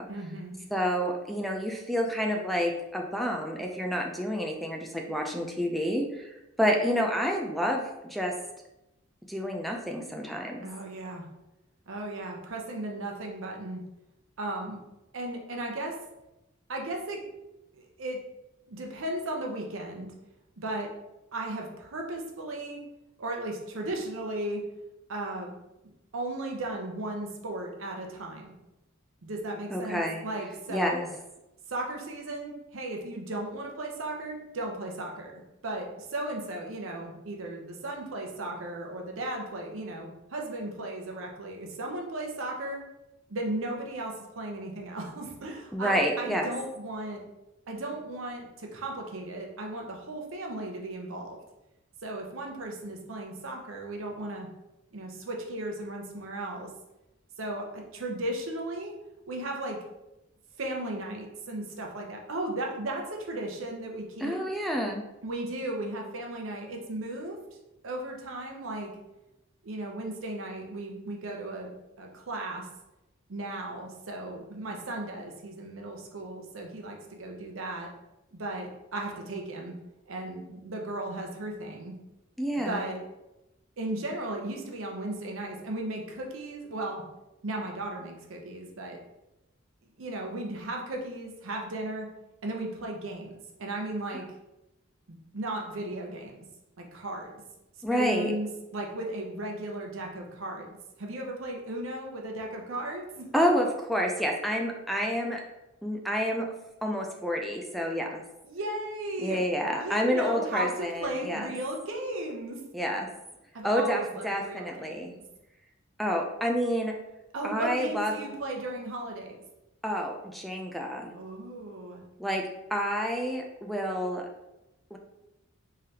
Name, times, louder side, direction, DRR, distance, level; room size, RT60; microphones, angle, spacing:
voice 1, 0.1-0.5 10.6-11.3 11.9-13.8 14.4-14.8 15.1-15.9 16.7-17.2 17.7-18.2 18.6-20.1 20.6-20.9 21.3-22.8 23.2-24.6 25.1-25.5 26.1-28.5 29.2-31.1 31.7-42.8 43.3-47.2 47.7-51.4 52.0-54.5 54.9-56.7 57.4-58.9 59.3-59.8 60.6-64.4 65.2-67.4 67.8-68.9 69.6-71.7 72.0-72.7 73.3-77.9 78.3-79.7 80.1-81.9 82.6-83.0 83.8-87.0 87.4-89.0 90.0-92.1 92.4-94.3 95.1-96.4 96.8-97.4 97.9-103.3 108.4-109.4 109.8-112.6 113.5-115.2 117.3-119.4 121.1-122.0, right 1 dB, 75° right, 1 dB, 0.7 m, -36 dB
voice 2, 0.7-8.3 9.3-10.6 29.7-30.2 30.7-31.0 45.7-46.5 64.2-65.0 82.4-82.8 97.8-98.3 103.3-105.4 105.8-106.5 106.8-108.2 109.2-111.5 112.7-113.1 113.6-115.1 116.0-116.9 117.4-118.1 119.8-121.1 122.2-124.3 124.9-125.0, equal, ahead, 1 dB, 0.3 m, -29 dB
3.8 x 3.2 x 2.8 m, 0.94 s
head